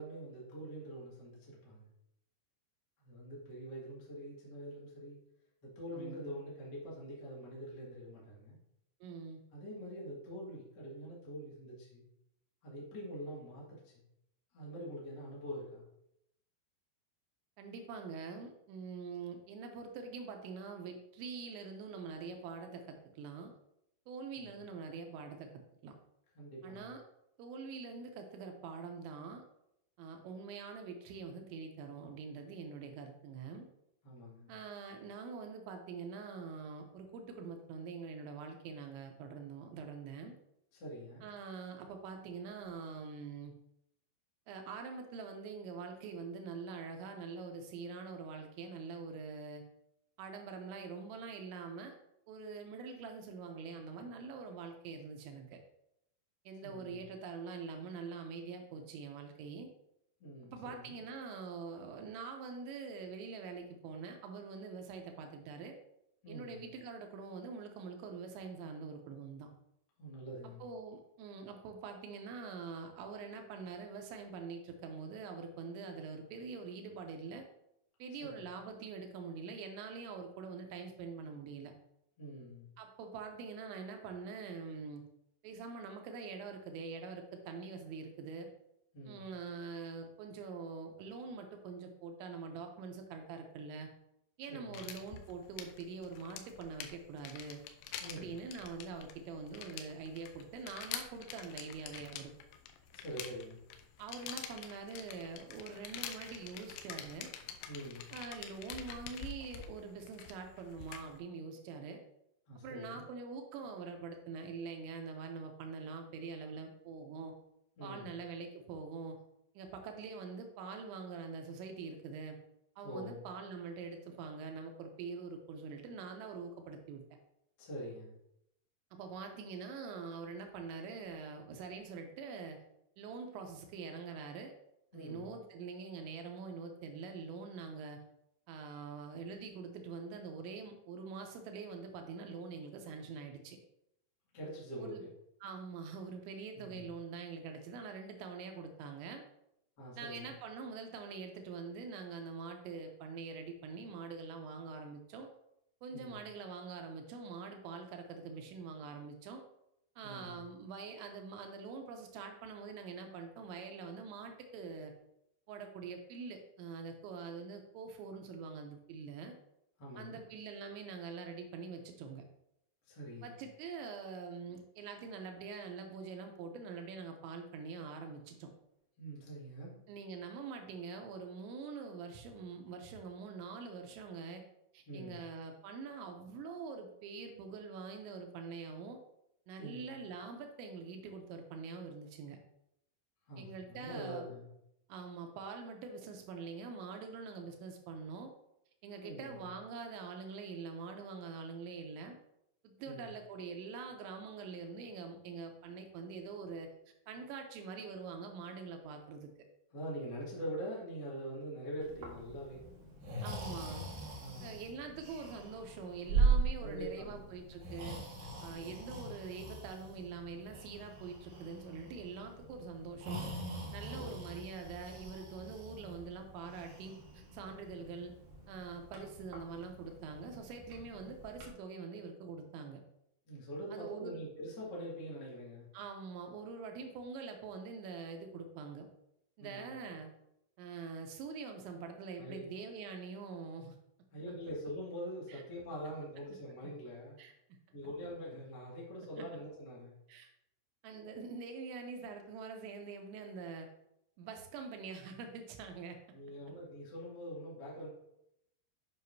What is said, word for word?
இந்த தோல்வின்றவங்களை சந்திச்சிருப்பாங்க. அது வந்து பெரிய வயதிலும் சரி, சின்ன வயதிலும் சரி, இந்த தோல்வின்றது ஒன்று கண்டிப்பாக சந்திக்காத மனிதர்களே இருக்க மாட்டாங்க. அதே மாதிரி அந்த தோல்வி, கடுமையான தோல்வி சந்திச்சு அது எப்படி உங்களெல்லாம் மாத்துருச்சு? அது மாதிரி உங்களுக்கு எதனா அனுபவம் இருக்கா? கண்டிப்பாங்க. ம் என்ன பொறுத்தவரைக்கும் பார்த்தீங்கன்னா, வெற்றியிலிருந்தும் நம்ம நெறைய பாடத்த கத்துக்கலாம். தோல்வியிலிருந்து நம்ம நெறைய பாடத்த கத்துக்கலாம். ஆனா, கண்டிப்பாங்க. தோல்வியிலேருந்து கத்துக்கிற பாடம் தான் அ உண்மையான வெற்றிய வந்து தேடி தரும் அப்படின்றது என்னுடைய கருத்துங்க. ஆமாங்க. ஆ நாங்க வந்து பார்த்தீங்கன்னா, ஒரு கூட்டு குடும்பத்தில வந்து எங்க என்னோட வாழ்க்கைய நாங்க தொடர்ந்தோம் தொடர்ந்தேன். சரிங்க. ஆ அப்ப பார்த்தீங்கன்னா, ம் அ ஆரம்பத்தில வந்து எங்க வாழ்க்கை வந்து நல்ல அழகா, நல்ல ஒரு சீரான ஒரு வாழ்க்கையா, நல்ல ஒரு ஆடம்பரம்லாம் ரொம்பலாம் இல்லாம, ஒரு மிடில் கிளாஸ்ன்னு சொல்லுவாங்க இல்லையா? அந்த மாரி நல்ல ஒரு வாழ்க்கை இருந்துச்சு எனக்கு. எந்த ஒரு சரிங்க. ஏற்றத்தாழ்வுலாம் இல்லாம நல்லா அமைதியா போச்சு என் வாழ்க்கை. ம். அப்ப சரிங்க. பார்த்தீங்கன்னா, நான் வந்து வெளியில வேலைக்கு போனேன். அவர் வந்து விவசாயத்த பார்த்துக்கிட்டாரு. என்னுடைய ம். வீட்டுக்காரோட குடும்பம் வந்து முழுக்க முழுக்க ஒரு விவசாயம் சார்ந்த ஒரு குடும்பம் தான். ஓ! நல்லதுங்க. அப்போ ம் அப்போ பார்த்தீங்கன்னா, அவர் என்ன பண்ணாரு, விவசாயம் பண்ணிட்டுருக்கும்போது, அவருக்கு வந்து அதில ஒரு பெரிய ஒரு ஈடுபாடு இல்ல. பெரிய ஒரு சரிங்க. லாபத்தையும் எடுக்க முடியல. என்னாலயும் அவர் கூட வந்து டைம் ஸ்பெண்ட் பண்ண முடியல. ம். அப்போ பார்த்தீங்கன்னா, நான் என்ன பண்ணேன், ம் பேசாம நமக்கு தான் இடம் இருக்குதே, இடம் இருக்கு, தண்ணி வசதி இருக்குது. ம் ம். அ கொஞ்சம் லோன் மட்டும் கொஞ்சம் போட்டா நம்ம டாக்குமெண்ட்ஸும் கரெக்ட்டா இருக்குல்ல. ஏன் நம்ம சரிங்க. ஒரு லோன் போட்டு ஒரு பெரிய ஒரு மாட்டு பண்ண வைக்கக்கூடாது? அப்படின்னு ம். நான் வந்து அவர்கிட்ட வந்து ஒரு ஐடியா குடுத்தேன். நான் தான் குடுத்தேன் அந்த ஐடியாவே அவருக்கு. சரி, சரி. அவர் என்ன பண்ணாரு, ஒரு ரெண்டு வாட்டி யோசிச்சாரு. ம். அ லோன் வாங்கி ஒரு பிசினஸ் ஸ்டார்ட் பண்ணணுமா? அப்படின்னு யோசிச்சாரு. ஆ அப்புறம் சரிங்க. நான் கொஞ்சம் ஊக்கம் அவரப்படுத்தினேன். இல்லைங்க, அந்த மாரி நம்ம பண்ணலாம். பெரிய அளவுல போகும். பால் நல்ல ம். விலைக்கு போகும். இங்க பக்கத்திலேயே வந்து பால் வாங்குற அந்த சொசைட்டி இருக்குது. அவங்க ஓ! வந்து பால் நம்மள்ட்ட எடுத்துப்பாங்க. நமக்கு ஒரு பேரும் இருக்கும்னு சொல்லிட்டு நான் தான் அவர ஊக்கப்படுத்தி விட்டேன். சரிங்க. அப்ப பார்த்தீங்கன்னா, அவரு என்ன பண்ணாரு, சரின்னு சொல்லிட்டு லோன் ப்ராசஸ்க்கு இறங்குறாரு. அது என்னவோ ம். தெரியலைங்க, எங்க நேரமோ என்னவோ தெரியல. லோன் நாங்க ஆ எழுதி குடுத்துட்டு வந்து அந்த ஒரே ஒரு மாசத்திலேயே வந்து பார்த்தீங்கன்னா, லோன் எங்களுக்கு சாங்ஷன் ஆயிடுச்சு. கிடைச்சிருச்சு ஒரு உங்களுக்கு. ஆமா. ஒரு பெரிய தொகை ம். லோன் தான் எங்களுக்கு கிடைச்சது. ஆனா ரெண்டு தவணையா குடுத்தாங்க. ஆ நாங்க என்ன சரிங்க. பண்ணோம், முதல் தவணைய எடுத்துட்டு வந்து, நாங்க அந்த மாட்டு பண்ணைய ரெடி பண்ணி, மாடுகள்லாம் வாங்க ஆரம்பிச்சோம். கொஞ்சம் ம். மாடுகள வாங்க ஆரம்பிச்சோம். மாடு பால் கறக்கிறதுக்கு மிஷின் வாங்க ஆரம்பிச்சோம். ஆ ம். வய அந்த ம அந்த லோன் ப்ராசஸ் ஸ்டார்ட் பண்ணும்போதே நாங்க என்ன பண்ணிட்டோம், வயல்ல வந்து மாட்டுக்கு போடக்கூடிய பில்லு, அ அத கோ அது வந்து கோஃபோர்ன்னு சொல்லுவாங்க அந்த பில்ல. அந்த ஆமாங்க. பில் எல்லாமே நாங்க எல்லாம் ரெடி பண்ணி வச்சுட்டோங்க. சரி. வச்சுட்டு ம் எல்லாத்தையும் நல்லபடியா நல்லா பூஜையெல்லாம் போட்டு, நல்லபடியா நாங்க பால் பண்ணைய ஆரம்பிச்சுட்டோம். ம். சரிங்க. நீங்க நம்ப மாட்டீங்க. ஒரு மூணு வருஷம் வருஷங்க மூணு, நாலு வருஷங்க எங்க ம். பண்ணை அவ்ளோ ஒரு பேர் புகழ் வாய்ந்த ஒரு பண்ணையாவும், நல்ல ம். லாபத்த எங்களுக்கு ஈட்டி குடுத்த ஒரு பண்ணையாவும் இருந்துச்சுங்க. ஆ எங்கள்ட்ட ரொம்ப நல்லதுங்க. ஆமா. பால் மட்டும் பிசினஸ் பண்ணலைங்க. மாடுகளும் நாங்க பிசினஸ் பண்ணோம். எங்க கிட்ட ம். வாங்காத ஆளுங்களே இல்ல. மாடு வாங்காத ஆளுங்களே இல்ல. சுத்து வட்டாரல ம். கூடிய எல்லா கிராமங்கள்ல இருந்தும் எங்க எங்க பண்ணைக்கு வந்து ஏதோ ஒரு கண்காட்சி மாரி வருவாங்க மாடுங்கள பார்க்குறதுக்கு. அதான் நீங்க நெனச்சத விட, நீங்க அத வந்து நிறைவேத்திட்டீங்க நல்லாவே. ஆமா. அ ஆ. எல்லாத்துக்கும் ஒரு சந்தோஷம். எல்லாமே ஒரு நிறைவா கண்டிப்பாங்க. போயிட்டுருக்கு. அ எந்த ஒரு ஏற்றத்தாழ்வும் இல்லாம எல்லாம் சீரா போயிட்டுருக்குதுன்னு சொல்லிட்டு எல்லாத்துக்கும் ஒரு சந்தோஷம். நல்ல ஒரு மரியாத. இவருக்கு வந்து ஊர்ல வந்துலாம் பாராட்டி, சான்றிதழ்கள், அ பரிசு அந்த மாரிலாம் குடுத்தாங்க. சொசைட்டிலயுமே வந்து பரிசு தொகை வந்து இவருக்கு குடுத்தாங்க. நீங்க சொல்றத அது பார்த்தா ஒரு நீங்க பெருசா பண்ணியிருப்பீங்கன்னு நெனைக்கிறேங்க. ஆமா. ஒரு ஒரு வாட்டியும் பொங்கல் அப்போ வந்து இந்த இது குடுப்பாங்க. இந்த ம். அ சூரிய வம்சம் படத்துல எப்படி ஐயோ! தேவயானியும் ஐயோ! நீங்க சொல்லும்போது சத்தியமா அதாங்க தோணுச்சு என் மைண்ட்ல. நீங்க உண்மையாலுமே நான் அதை கூட சொல்லலாம்னு நெனச்சேன் நானு. அந்த தேவயானி, சரத்குமாரும் சேர்ந்து எப்படி அந்த பஸ் கம்பெனி ஆரம்பிச்சாங்க. நீங்க இன்னும் நீங்க சொல்லும்போது இன்னும் பேக்ரவுண்ட்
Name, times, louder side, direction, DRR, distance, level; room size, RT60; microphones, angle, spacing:
voice 1, 0.0-1.9 3.0-5.2 5.6-8.6 9.5-12.0 12.6-14.0 14.5-15.8 24.3-24.6 26.3-26.9 34.0-34.5 40.7-41.3 56.6-57.0 60.2-61.0 66.2-66.6 70.0-70.6 78.2-78.4 82.2-82.7 88.9-89.2 94.5-94.9 98.0-98.4 102.9-103.6 107.7-108.1 112.5-113.0 117.8-118.1 122.8-123.2 127.6-128.1 134.9-135.3 144.3-145.1 146.5-146.9 149.8-150.3 155.9-156.2 160.0-160.4 169.8-170.3 172.9-173.4 179.0-179.7 184.9-185.2 189.6-189.9 193.3-194.5 199.0-199.5 202.8-203.1 209.7-212.7 214.2-214.6 216.6-217.3 218.5-218.9 223.9-224.2 233.3-235.7 239.4-239.8 242.2-242.5 244.1-247.2 247.7-250.0 256.1-257.9, equal, 40° left, -5 dB, 1.5 m, -44 dB
voice 2, 5.9-6.4 9.0-9.4 17.6-23.5 24.1-25.5 25.8-25.9 26.6-27.0 27.4-29.4 30.0-33.7 34.5-40.3 41.2-43.5 44.5-49.6 50.2-52.0 52.3-55.6 56.5-59.7 60.4-65.7 66.3-69.5 70.6-77.4 78.0-81.7 82.8-85.0 85.4-88.5 89.1-93.9 94.4-97.6 98.2-102.3 104.0-107.3 108.1-112.0 112.6-117.3 117.8-119.2 119.6-122.4 122.8-127.0 128.9-132.6 133.0-134.5 134.9-138.0 138.5-143.6 144.8-145.0 145.4-149.2 150.0-155.3 155.8-159.4 160.0-164.9 165.5-169.3 170.0-172.2 173.2-178.5 179.9-184.4 184.7-189.0 189.5-192.4 193.4-194.3 194.9-198.3 198.8-202.2 202.6-206.7 207.1-209.3 213.2-213.9 214.4-218.0 218.4-223.3 223.7-228.1 228.5-232.8 233.7-234.2 235.7-238.9 239.4-240.1 240.6-243.8 245.3-245.4 246.6-246.7 247.2-247.3 249.2-249.3 250.1-250.3 250.8-253.7 254.2-256.0, right 5 dB, 85° right, 4 dB, 3.0 m, -45 dB
sound 1, 94.7-111.2, left 8 dB, 90° left, 2.9 m, -47 dB
Breathing, 211.8-231.5, right 4 dB, 60° right, 2.4 m, -40 dB
9.4 x 5.6 x 2.7 m, 0.80 s
omnidirectional pair, 5.2 m